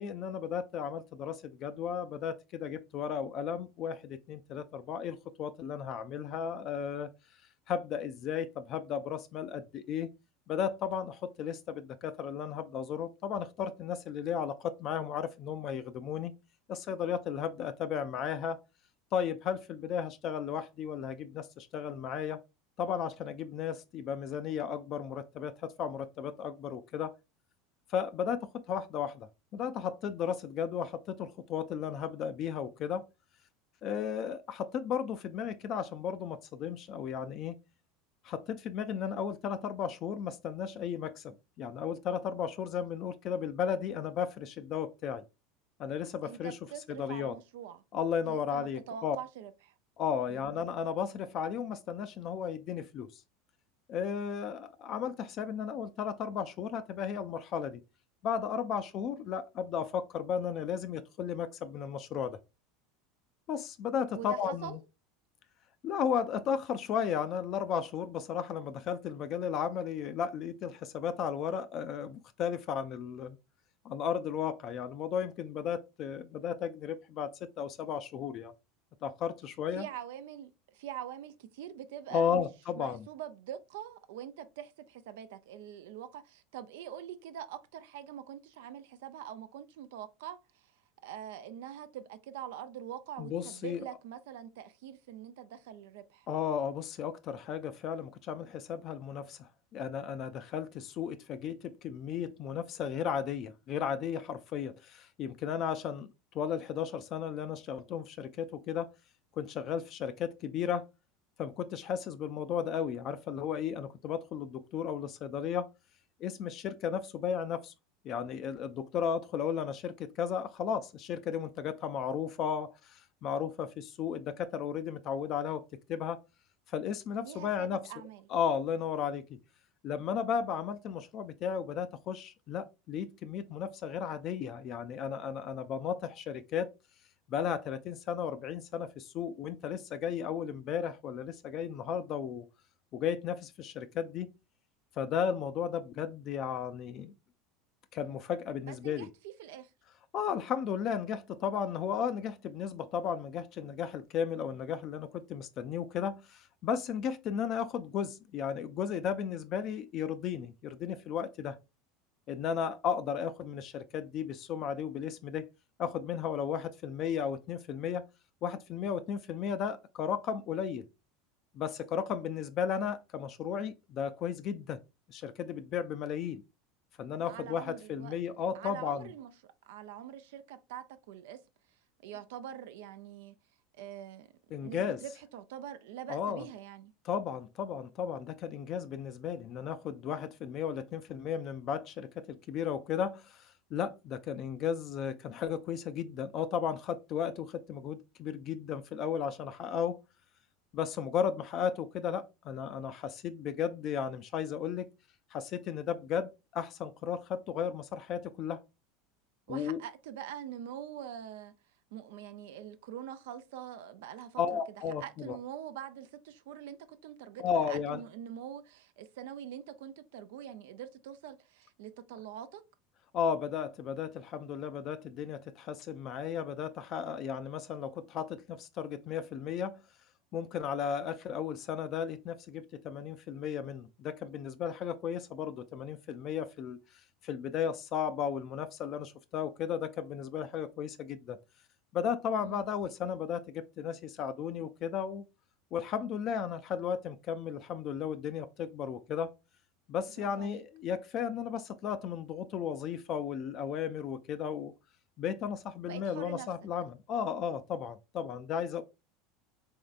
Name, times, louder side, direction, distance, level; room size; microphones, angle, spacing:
voice 1, 0.0-7.1 7.7-10.1 10.5-16.3 16.7-18.6 19.1-22.4 22.8-27.1 27.9-33.1 33.8-37.5 38.2-45.2 45.8-46.6 46.9-47.4 47.9-49.2 50.0-53.2 53.9-57.8 58.2-62.4 63.5-64.8 65.8-73.4 73.8-78.5 79.0-79.9 82.1-83.1 93.2-93.8 96.3-108.9 109.4-110.9 111.4-115.7 116.2-117.7 118.0-125.6 125.9-126.2 126.7-127.9 128.3-129.4 129.8-136.7 137.3-142.5 142.9-144.3 145.0-147.1 147.9-149.1 150.1-161.6 162.3-165.5 165.8-168.0 168.4-170.9 171.5-174.8 175.1-176.4 177.0-179.1 184.5-185.0 186.1-186.5 187.1-200.0 200.7-204.9 205.3-208.6 209.5-209.8 214.4-215.4 217.4-218.0 223.1-229.8 230.3-236.8 237.2-241.4 241.9-245.2 245.7-249.3 249.9-254.7 255.2-258.8, left 8 dB, 50° left, 0.3 m, -34 dB
voice 2, 46.2-47.8 48.2-49.7 50.3-50.5 64.1-64.8 79.8-82.4 82.8-90.6 91.0-96.3 127.2-128.2 148.7-149.7 177.3-179.3 179.6-181.4 182.0-183.3 183.8-184.3 184.6-186.9 209.5-211.5 211.9-214.6 215.0-222.6 242.4-242.7 250.2-250.6 255.8-256.5, right 10 dB, 75° right, 0.3 m, -44 dB
3.6 x 3.1 x 2.4 m
hypercardioid pair, 95°, 0 cm